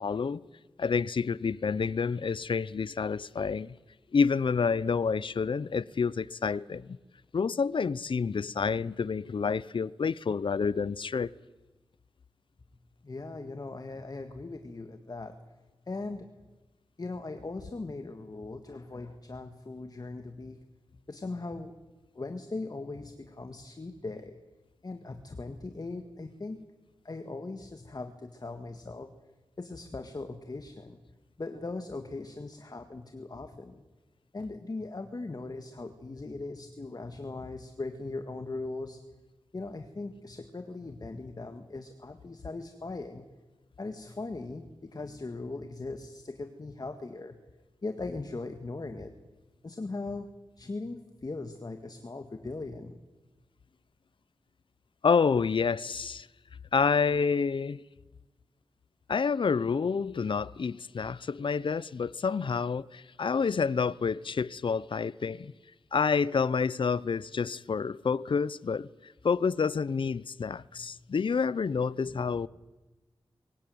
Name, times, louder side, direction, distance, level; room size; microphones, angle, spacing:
voice 1, 0.0-0.4 0.8-3.7 4.1-7.0 7.3-11.3 55.0-56.3 56.7-57.8 59.1-65.5 65.9-68.9 69.2-72.5, left 5 dB, 65° left, 0.7 m, -28 dB
voice 2, 13.0-15.6 15.9-16.3 17.0-20.6 21.1-21.8 22.1-24.4 24.8-26.6 27.0-29.1 29.6-31.0 31.4-33.8 34.3-39.0 39.5-43.2 43.8-47.4 47.8-49.1 49.6-50.3 50.6-53.0 72.3-72.4, left 3 dB, 45° left, 1.8 m, -39 dB
23.0 x 17.0 x 9.4 m
cardioid pair, 55°, 9 cm